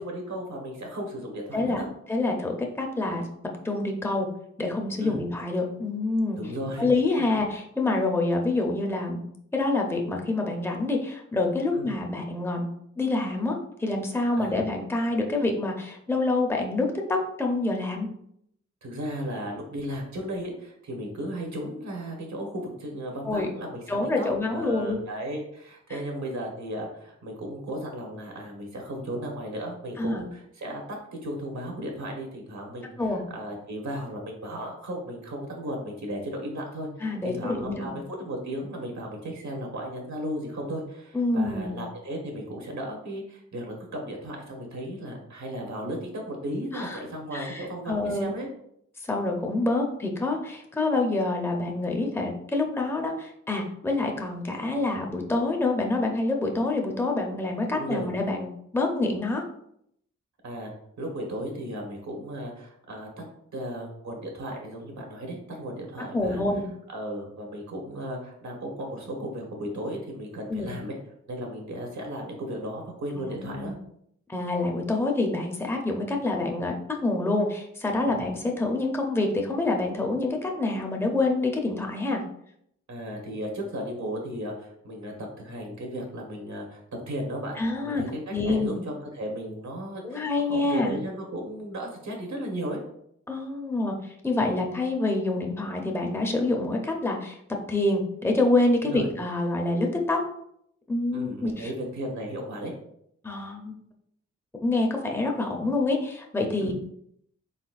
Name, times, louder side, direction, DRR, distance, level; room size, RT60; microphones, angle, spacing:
voice 1, 0.0-1.9 5.0-5.2 6.4-6.9 7.2-7.3 11.7-11.9 14.4-14.6 18.8-30.8 31.2-36.9 37.2-48.5 54.9-55.0 57.7-58.1 60.4-60.7 61.0-63.1 63.5-66.4 66.9-71.0 71.3-73.7 78.1-78.2 82.9-92.8 98.8-99.1 101.1-102.7 106.6-106.7, equal, 70° right, 0 dB, 1.3 m, -35 dB
voice 2, 2.1-3.2 3.6-4.3 4.6-6.4 6.8-9.2 9.5-12.7 13.0-18.1 23.2-23.5 23.9-25.0 25.9-26.0 30.0-30.3 33.0-33.2 37.0-37.9 41.1-41.8 46.7-47.0 47.3-48.3 49.1-59.4 66.1-66.6 70.5-70.7 73.1-73.7 74.3-76.7 77.0-82.2 87.6-88.0 88.3-88.7 90.0-90.9 93.3-97.4 97.7-100.2 100.9-101.7 103.2-103.8 104.6-106.7, left 2 dB, 10° left, 1 dB, 0.7 m, -27 dB
4.1 x 3.8 x 2.5 m, 0.72 s
cardioid pair, 50°, 29 cm